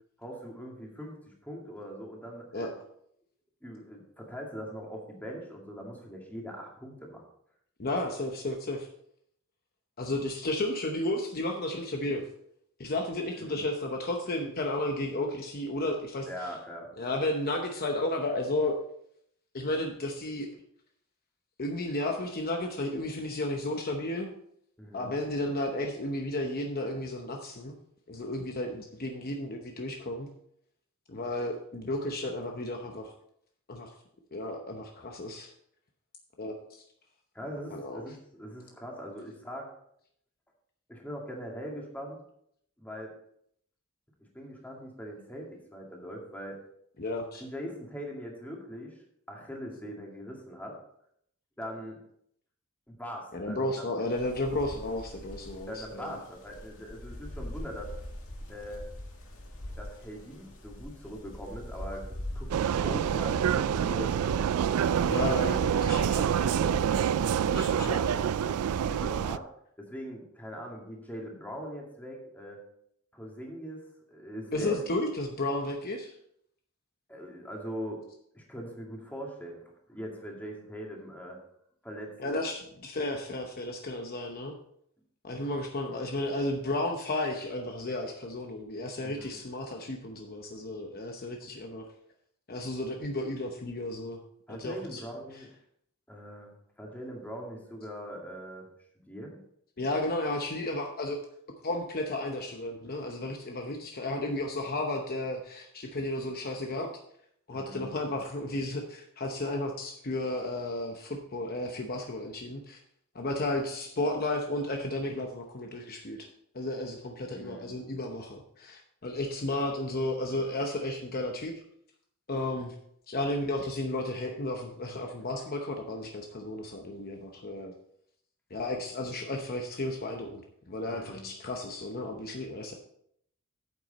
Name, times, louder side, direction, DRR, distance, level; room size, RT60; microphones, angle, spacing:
voice 1, 0.2-2.7 3.6-7.2 13.4-13.6 16.3-16.9 24.8-25.1 37.3-39.7 40.9-42.2 42.8-43.1 44.3-46.6 47.4-49.0 49.3-50.8 51.6-52.0 52.9-54.0 55.7-57.9 58.5-58.9 59.8-64.4 65.1-67.0 67.5-69.5 69.8-72.6 73.1-74.9 77.1-78.0 78.3-81.4 81.8-82.5 89.0-89.4 94.5-95.5 96.1-96.5 96.8-98.7 99.1-99.4 107.5-107.9 117.3-117.7 130.8-131.3, equal, 10° left, -1 dB, 2.1 m, -41 dB
voice 2, 7.8-8.9 10.0-12.3 12.8-16.3 17.0-18.8 19.5-20.5 21.6-24.3 24.9-27.8 28.1-30.3 31.1-33.1 33.7-33.9 34.3-35.5 36.4-36.8 37.7-38.0 47.0-47.4 53.3-56.2 65.0-65.5 65.9-66.3 67.5-68.1 74.5-76.1 82.2-84.6 85.2-91.9 92.5-94.2 94.5-95.0 99.8-101.2 101.6-106.9 107.5-112.8 113.1-116.3 116.5-121.5 122.3-122.7 123.1-127.7 128.5-132.7, left 1 dB, 45° left, 3 dB, 0.9 m, -33 dB
sound 1, 54.1-67.5, left 1 dB, 70° left, 2.2 m, -42 dB
Vehicle, 62.5-69.4, right 8 dB, 85° right, 0.3 m, -27 dB
9.5 x 7.8 x 4.1 m, 0.70 s
head